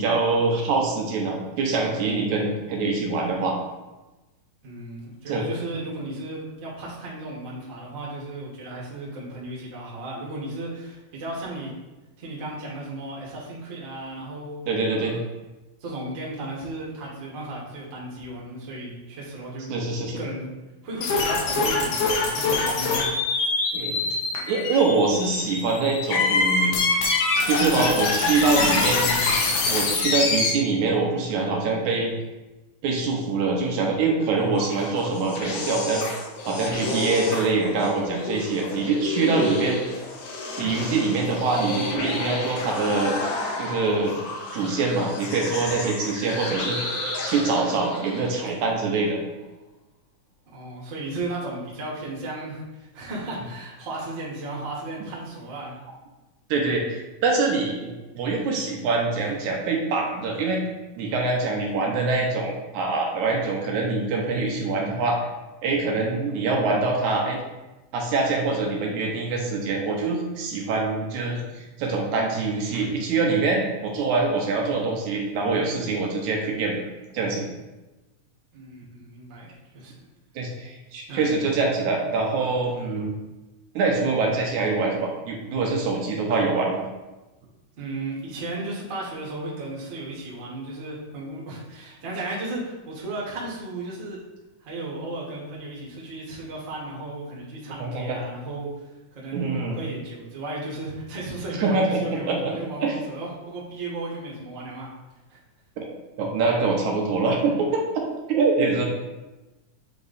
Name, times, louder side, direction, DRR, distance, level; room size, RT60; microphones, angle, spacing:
voice 1, 0.0-3.6 5.3-5.4 14.7-15.2 19.7-20.2 23.7-23.9 24.5-26.8 27.5-29.2 29.7-32.1 32.8-36.1 36.5-39.8 40.6-43.2 43.6-44.2 44.5-46.8 47.2-49.2 56.5-60.6 61.0-65.2 65.6-67.4 67.9-76.8 77.1-77.5 80.4-83.2 83.8-86.8 97.8-98.2 99.3-99.8 101.5-102.9 105.8-105.9 106.2-107.8 108.3-108.9, right 3 dB, 75° right, 0 dB, 2.2 m, -24 dB
voice 2, 4.6-11.8 12.2-14.6 14.9-15.2 15.8-19.8 20.2-20.5 20.8-23.2 50.5-55.8 78.5-79.9 81.1-81.3 87.8-94.2 94.6-99.4 99.7-104.9 105.3-105.4, right 2 dB, 45° right, -5 dB, 1.1 m, -35 dB
sound 1, 21.0-30.5, left 3 dB, 90° left, 2.6 m, -24 dB
sound 2, 34.4-48.5, left 2 dB, 70° left, 2.3 m, -31 dB
8.2 x 3.0 x 4.0 m, 1.1 s
omnidirectional pair, 3.6 m